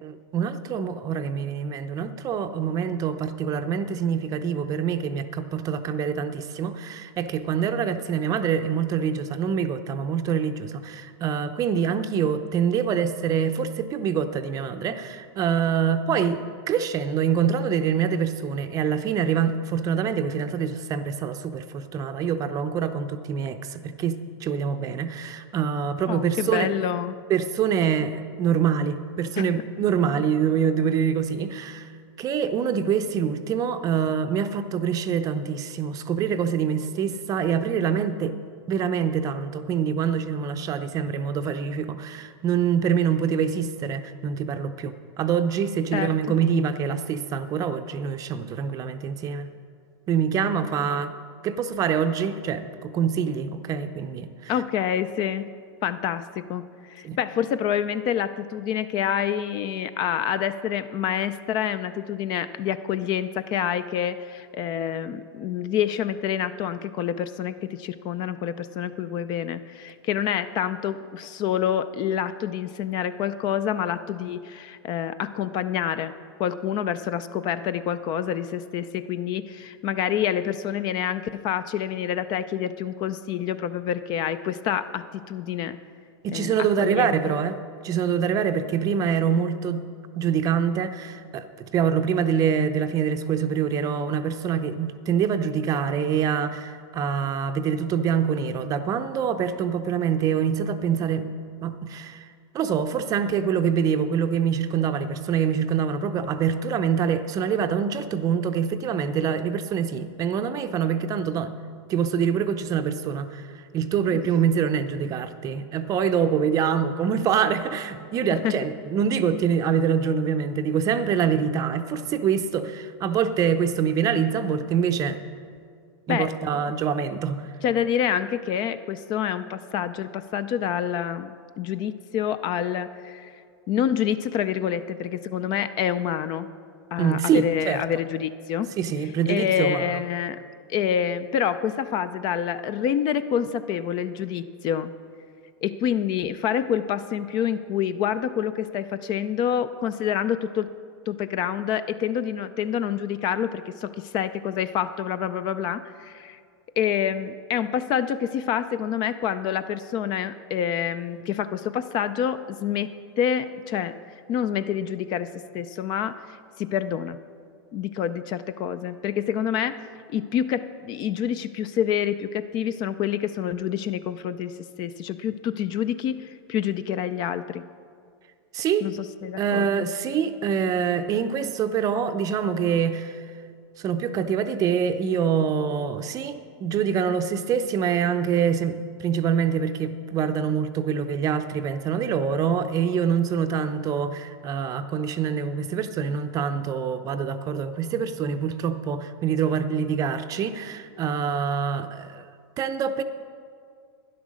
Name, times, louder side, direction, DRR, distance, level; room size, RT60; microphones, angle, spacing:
voice 1, 0.0-26.7 27.3-31.9 32.2-38.3 38.7-49.5 50.1-51.1 51.4-54.5 57.0-57.2 86.2-89.9 90.1-101.3 101.6-102.3 102.5-111.5 111.9-113.5 113.7-125.2 126.1-127.5 137.0-137.8 138.8-139.8 178.5-178.9 179.4-183.2 183.8-202.2 202.6-203.0, right 7 dB, 25° right, 9 dB, 0.6 m, -25 dB
voice 2, 26.1-27.2 29.4-29.5 45.9-46.4 54.5-55.5 55.8-76.1 76.4-85.8 86.3-87.3 118.3-118.6 126.1-126.6 127.6-133.3 133.7-136.5 136.9-138.7 139.3-140.4 140.7-144.9 145.6-150.7 151.1-156.4 156.8-162.9 163.2-164.0 164.3-167.2 167.7-169.8 170.1-174.5 174.8-177.6 178.8-179.9, left 9 dB, 35° left, 13 dB, 0.4 m, -27 dB
12.0 x 10.5 x 6.3 m, 2.2 s
supercardioid pair, 140°, 14 cm